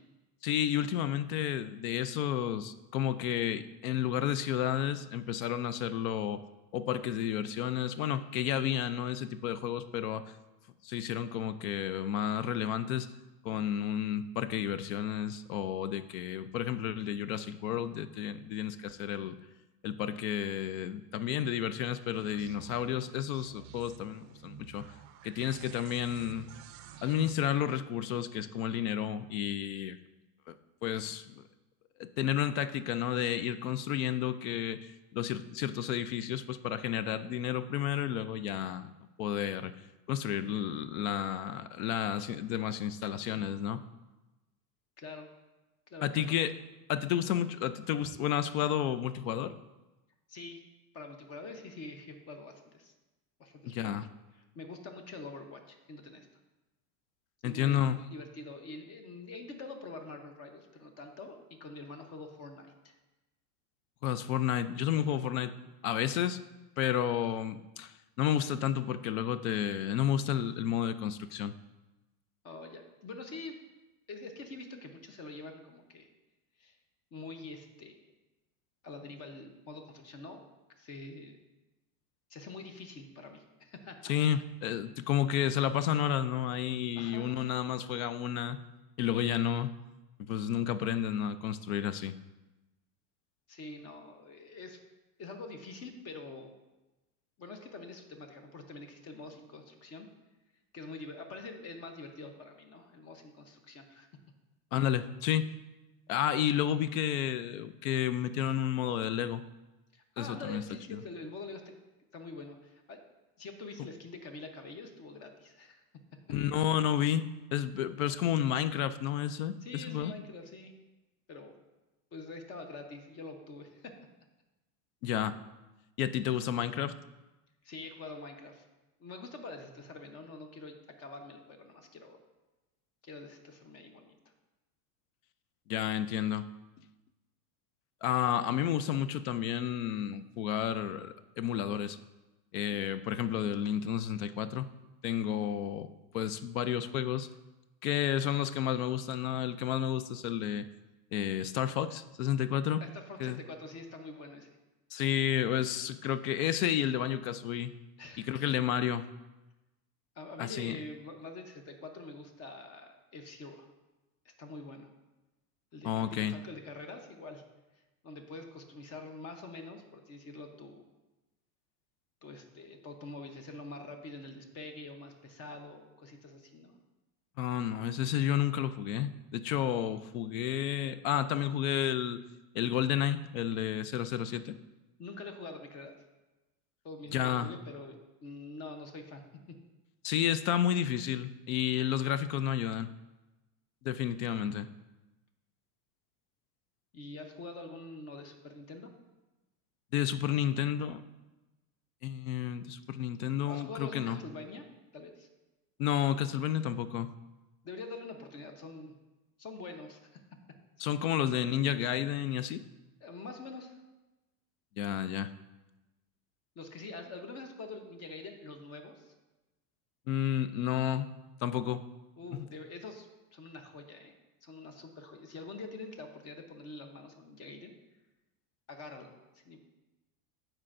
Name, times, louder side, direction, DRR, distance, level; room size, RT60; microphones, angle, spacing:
voice 1, 0.4-6.4 6.7-10.3 10.8-13.1 13.4-19.4 19.8-24.8 25.2-26.5 27.0-30.0 30.5-30.6 30.8-31.4 32.0-39.7 40.1-43.8 46.0-46.5 46.9-49.6 53.6-54.1 57.4-58.0 64.0-65.6 65.8-66.4 66.8-71.5 84.1-88.6 89.0-89.8 90.2-92.1 104.7-105.5 106.1-109.4 110.2-110.6 110.9-111.0 116.3-117.2 117.5-120.1 125.0-125.4 126.0-127.0 135.7-136.5 138.0-142.0 142.5-144.7 145.0-145.9 146.1-147.3 147.8-150.6 151.1-152.8 153.2-153.4 154.9-157.7 158.3-159.1 160.4-160.8 165.8-166.4 177.4-182.2 182.5-184.5 187.1-187.5 190.0-192.9 193.8-194.7 199.9-201.0 202.0-204.2 205.8-207.1 210.8-212.6 214.8-215.3 220.1-221.1 221.4-221.9, left 10 dB, 70° left, 14 dB, 0.6 m, -31 dB
sound 1, 22.1-27.3, right 9 dB, 40° right, 0.4 m, -49 dB
voice 2, 45.0-45.3 45.9-46.2 50.3-50.6 50.9-52.9 53.4-54.0 54.5-56.3 57.4-62.9 72.4-73.5 74.1-76.1 76.6-76.8 77.1-78.1 78.8-80.4 80.8-81.4 82.3-84.4 87.0-87.5 93.5-94.8 95.2-96.6 97.4-100.1 100.7-104.1 109.9-111.7 112.1-113.0 113.4-115.8 119.6-120.7 121.3-121.6 122.1-123.9 127.6-128.6 129.0-132.2 133.0-134.1 152.8-154.5 158.0-158.3 160.2-163.7 164.4-164.9 165.7-167.4 168.0-170.9 172.2-176.7 185.0-185.9 186.8-188.0 188.2-189.2 196.9-198.9 200.1-200.3 203.5-204.7 204.9-205.3 207.6-208.9 209.4-210.1 210.9-211.1 213.0-213.8 216.6-219.1 221.6-221.7 222.2-223.1 223.3-224.1 224.4-227.7 228.7-229.6, left 3 dB, 35° left, 6 dB, 0.9 m, -45 dB
12.0 x 4.5 x 2.5 m, 1.1 s
supercardioid pair, 125°, 44 cm